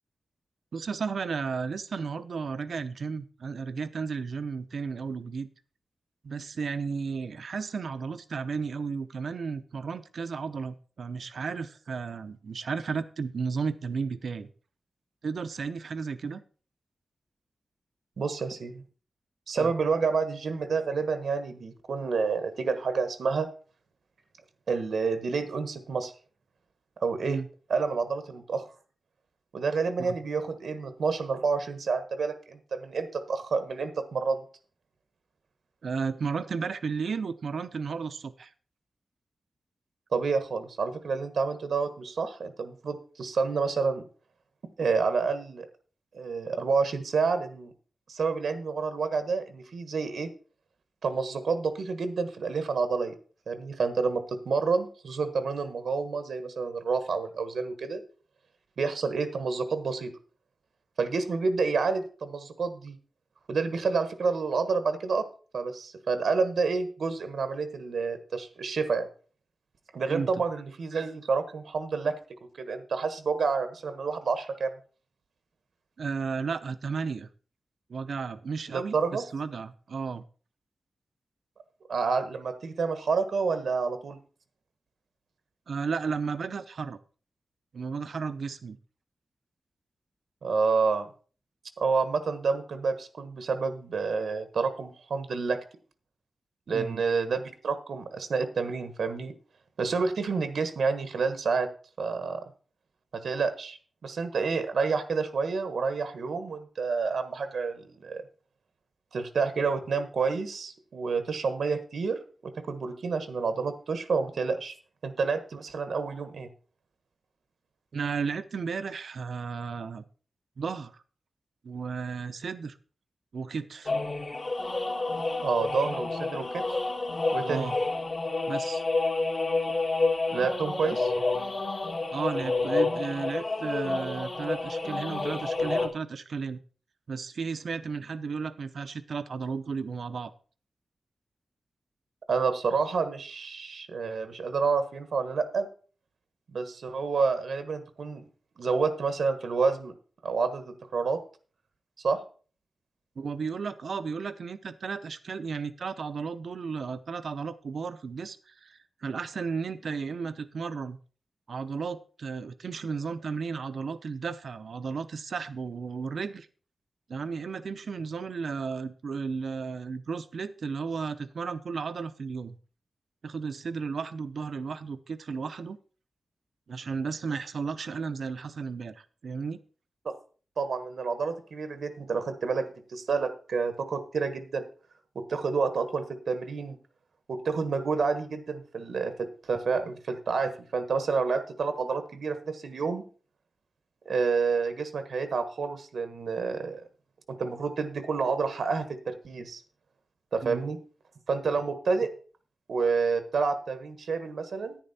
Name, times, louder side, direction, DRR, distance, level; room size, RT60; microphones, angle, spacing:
voice 1, 0.7-5.5 6.2-14.5 15.2-16.4 19.6-19.7 27.3-27.5 30.0-30.2 35.8-38.5 70.1-70.3 76.0-77.3 77.9-80.2 85.7-87.0 87.7-88.8 96.7-97.0 117.9-120.0 120.6-120.9 121.6-122.8 123.3-123.9 127.4-127.8 128.5-128.8 132.1-136.6 137.1-140.3 153.2-161.0 161.5-166.5 167.1-172.6 173.2-175.8 176.7-179.6 200.4-200.6, right 5 dB, 75° right, 12 dB, 0.8 m, -34 dB
voice 2, 18.2-18.8 19.5-23.5 24.7-26.1 27.0-27.4 27.7-28.6 29.5-34.4 40.1-44.0 44.8-45.7 46.1-47.7 48.1-50.3 51.0-53.1 53.5-58.0 58.8-60.1 61.0-63.0 63.5-65.3 65.5-69.1 69.9-72.1 72.6-74.7 78.7-79.2 81.9-84.2 90.4-91.1 91.8-95.6 96.7-99.3 99.8-101.7 102.0-102.4 103.1-103.8 104.0-108.2 109.1-114.7 115.0-116.5 125.4-126.6 127.3-127.7 130.3-131.1 142.3-145.7 146.5-148.2 148.6-149.9 150.2-151.2 152.0-152.2 180.0-180.1 180.6-184.6 185.1-186.8 187.3-193.0 194.0-196.8 197.3-199.6 200.3-200.8 201.3-202.1 202.7-204.8, right 4 dB, 90° right, 10 dB, 1.3 m, -29 dB
sound 1, 123.9-135.9, left 3 dB, 45° left, 2.2 m, -29 dB
10.5 x 9.8 x 4.2 m, 0.39 s
wide cardioid pair, 160°, 0 cm